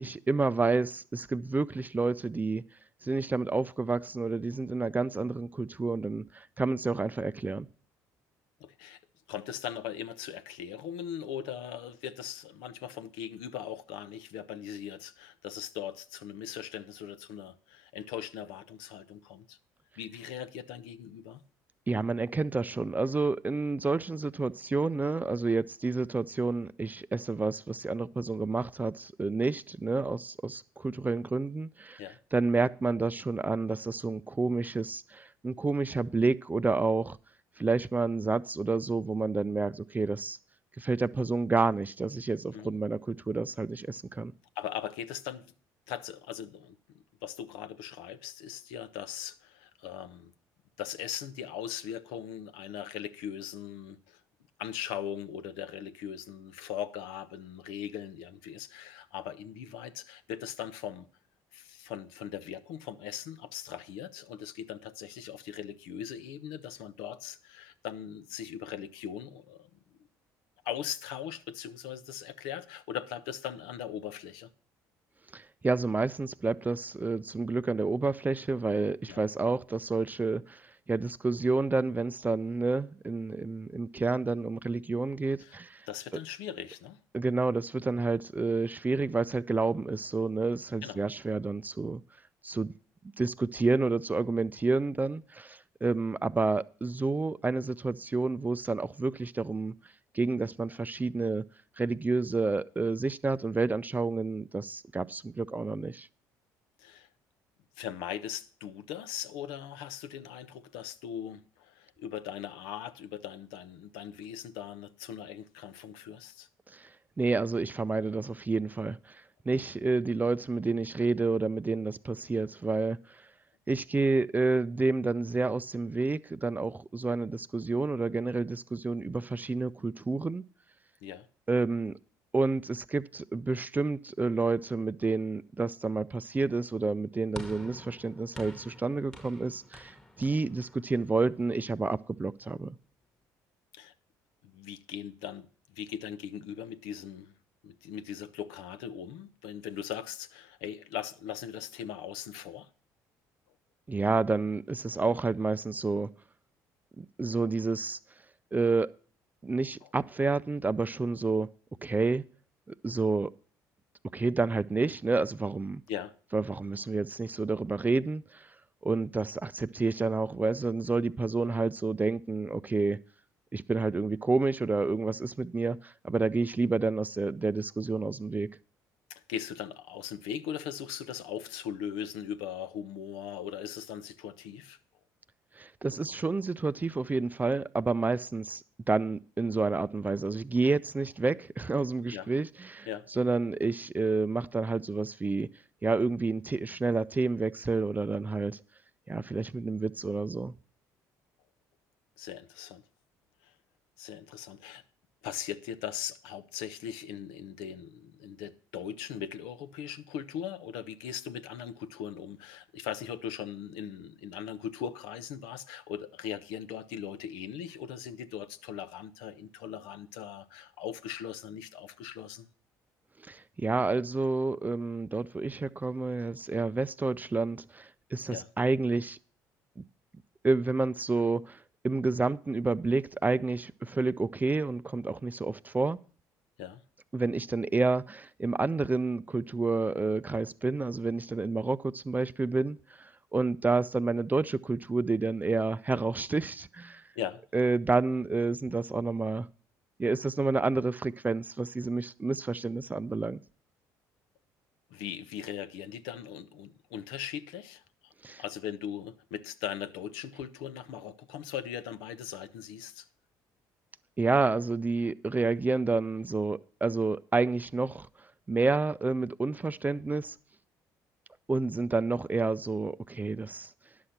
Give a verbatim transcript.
ich immer weiß, es gibt wirklich Leute, die sind nicht damit aufgewachsen oder die sind in 'ner ganz anderen Kultur und dann kann man's ja auch einfach erklären. Okay. Kommt es dann aber immer zu Erklärungen oder wird das manchmal vom Gegenüber auch gar nicht verbalisiert, dass es dort zu 'nem Missverständnis oder zu 'ner enttäuschten Erwartungshaltung kommt? Wie wie reagiert dein Gegenüber? Ja, man erkennt das schon. Also, in solchen Situationen, ne also jetzt die Situation, ich esse was, was die andere Person gemacht hat, äh, nicht, ne, aus aus kulturellen Gründen, Ja. dann merkt man das schon an, dass das so 'n komisches 'n komischer Blick oder auch vielleicht mal 'n Satz oder so, wo man dann merkt: „Okay, das gefällt der Person gar nicht, dass ich jetzt Mhm. aufgrund meiner Kultur das halt nicht essen kann.“ Aber aber geht es dann tats also, was du grade beschreibst, ist ja, dass, ähm, das Essen die Auswirkungen einer religiösen Anschauung oder der religiösen Vorgaben, Regeln irgendwie ist. Aber inwieweit wird das dann vom von von der Wirkung vom Essen abstrahiert und es geht dann tatsächlich auf die religiöse Ebene, dass man dort dann sich über Religion, ähm, austauscht beziehungsweise das erklärt oder bleibt das dann an der Oberfläche? Ja, also meistens bleibt das, äh, zum Glück an der Oberfläche, weil ich Ja. weiß auch, dass solche, ja, Diskussionen dann, wenn's dann, ne, in im im Kern dann um Religion geht Das wird äh, dann schwierig, ne? genau, das wird dann halt, äh, schwierig, weil's halt Glauben ist so, ne? Ist halt Genau. sehr schwer dann zu zu diskutieren oder zu argumentieren dann. Ähm, aber so eine Situation, wo es dann auch wirklich darum ging, dass man verschiedene religiöse, äh, Sichten hat und Weltanschauungen, das gab's zum Glück auch noch nicht. Vermeidest du das oder hast du den Eindruck, dass du über deine Art, über dein dein dein Wesen da 'ne zu 'ner Entkrampfung führst? Ne, also ich vermeide das auf jeden Fall. Nicht, äh, die Leute, mit denen ich rede oder mit denen das passiert, weil ich gehe, äh, dem dann sehr aus dem Weg, dann auch so eine Diskussion oder generell Diskussionen über verschiedene Kulturen. Ja. Ähm, und es gibt bestimmt, äh, Leute, mit denen das dann mal passiert ist oder mit denen dann so 'n Missverständnis halt zustande gekommen ist, die diskutieren wollten, ich aber abgeblockt habe. Wie gehen dann wie geht dein Gegenüber mit diesem mit mit dieser Blockade um, wenn wenn du sagst: „Ey, lass lassen wir das Thema außen vor?“ Ja, dann ist es auch halt meistens so so dieses, äh, nicht abwertend, aber schon so: „Okay“, so: „Okay, dann halt nicht“, ne? Also, warum Ja. wa warum müssen wir jetzt nicht so darüber reden? Und das akzeptiere ich dann auch, weißt du? Dann soll die Person halt so denken: „Okay, ich bin halt irgendwie komisch oder irgendwas ist mit mir“, aber da gehe ich lieber dann aus der der Diskussion aus'm Weg. Gehst du dann aus'm Weg oder versuchst du das aufzulösen über Humor oder ist es dann situativ? Das ist schon situativ auf jeden Fall, aber meistens dann in so einer Art und Weise. Also, ich gehe jetzt nicht weg aus'm Ja. Gespräch, Ja. sondern ich, äh, mache dann halt so was wie, ja, irgendwie 'n The schneller Themenwechsel oder dann halt, ja, vielleicht mit 'nem Witz oder so. Sehr interessant. Sehr interessant. Passiert dir das hauptsächlich in in den in der deutschen, mitteleuropäischen Kultur oder wie gehst du mit anderen Kulturen um? Ich weiß nicht, ob du schon in in anderen Kulturkreisen warst oder reagieren dort die Leute ähnlich oder sind die dort toleranter, intoleranter, aufgeschlossener, nicht aufgeschlossen? Ja, also, ähm, dort, wo ich herkomme, ist eher Westdeutschland, ist Ja. das eigentlich, äh, wenn man's so im Gesamten überblickt, eigentlich völlig okay und kommt auch nicht so oft vor. Ja. Wenn ich dann eher im anderen Kultur äh, Kreis bin, also wenn ich dann in Marokko zum Beispiel bin und da ist dann meine deutsche Kultur, die dann eher heraussticht, Ja. äh, dann, äh, sind das auch noch mal ja, ist das noch mal 'ne andere Frequenz, was diese Misch Missverständnisse anbelangt. Wie wie reagieren die dann un un unterschiedlich? Also, wenn du mit deiner deutschen Kultur nach Marokko kommst, weil du ja dann beide Seiten siehst? Ja, also die reagieren dann so also eigentlich noch mehr, äh, mit Unverständnis und sind dann noch eher so: „Okay, das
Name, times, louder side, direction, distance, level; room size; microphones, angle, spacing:
voice 1, 0.0-2.7 3.0-7.7 21.9-32.0 32.3-37.2 37.6-40.4 40.8-44.3 75.3-80.6 80.9-85.8 87.1-92.0 92.4-92.7 93.2-99.7 100.1-101.4 101.8-106.1 116.7-116.9 117.2-123.0 123.7-130.4 131.5-131.9 132.3-142.8 153.9-156.1 157.0-158.0 158.5-158.9 159.4-161.5 161.8-162.2 162.7-163.3 164.1-165.8 166.3-168.5 168.8-173.0 173.5-178.5 185.6-195.5 195.8-198.6 199.1-200.5 223.2-229.2 230.4-231.6 231.8-236.0 237.1-247.0 247.5-249.5 250.0-253.4 258.2-258.4 264.2-268.1 268.5-270.4 271.5-273.7, right 3 dB, 20° right, 0.4 m, -29 dB
voice 2, 8.6-9.0 9.3-19.6 20.0-21.4 32.0-32.2 42.5-42.8 44.6-45.5 45.9-46.8 47.2-50.3 50.8-54.2 54.6-61.1 61.5-69.7 70.6-74.5 79.1-79.2 85.4-85.6 85.9-87.0 90.8-91.0 106.8-107.1 107.8-116.5 131.0-131.3 143.7-143.9 144.4-147.3 147.6-152.7 159.8-159.9 165.9-166.2 179.1-184.8 192.1-192.3 192.9-193.1 202.2-202.8 203.4-203.5 204.0-204.8 205.2-222.5 228.3-228.5 236.6-236.8 247.2-247.4 254.9-257.8 258.4-263.1, left 9 dB, 85° left, 0.7 m, -39 dB
sound 1, 137.3-141.8, left 1 dB, 5° left, 1.1 m, -48 dB
10.5 x 6.5 x 5.7 m
supercardioid pair, 70°, 8 cm